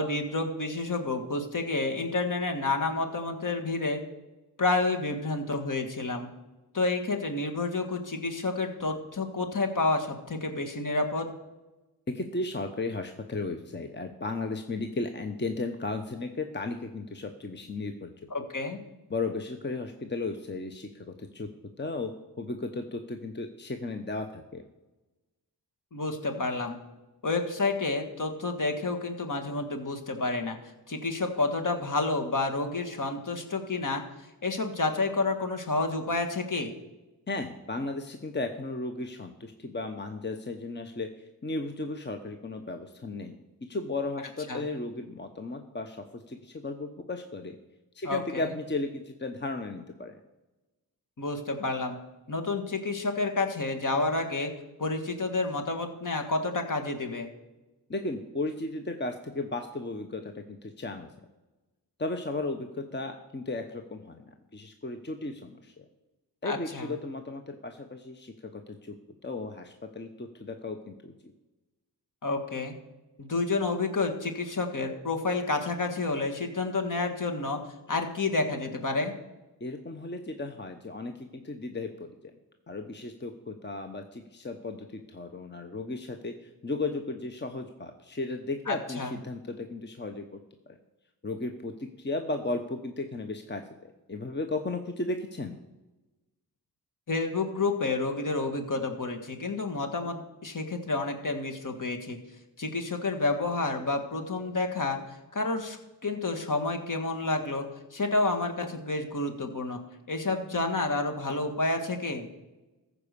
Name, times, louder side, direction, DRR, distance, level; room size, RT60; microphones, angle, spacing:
voice 1, 0.0-4.0 4.6-6.3 6.7-11.3 18.3-18.8 25.9-26.8 27.2-30.6 30.9-34.0 34.4-36.7 44.5-44.6 48.0-48.5 51.2-52.0 52.3-54.5 54.8-57.3 66.4-66.9 72.2-72.7 73.2-77.6 77.9-79.1 88.7-89.1 97.1-102.2 102.6-105.0 105.3-105.8 106.0-109.8 110.1-112.3, left 3 dB, 50° left, 4 dB, 1.7 m, -29 dB
voice 2, 12.1-18.1 18.4-18.5 19.1-21.5 21.8-22.1 22.4-24.6 37.3-43.4 43.7-47.6 47.9-50.2 57.9-61.1 62.0-65.8 66.4-69.0 69.2-71.1 79.6-82.2 82.7-90.3 90.7-90.8 91.2-95.5, left 2 dB, 25° left, 6 dB, 0.9 m, -35 dB
14.0 x 4.9 x 6.8 m, 1.1 s
cardioid pair, 55°, 41 cm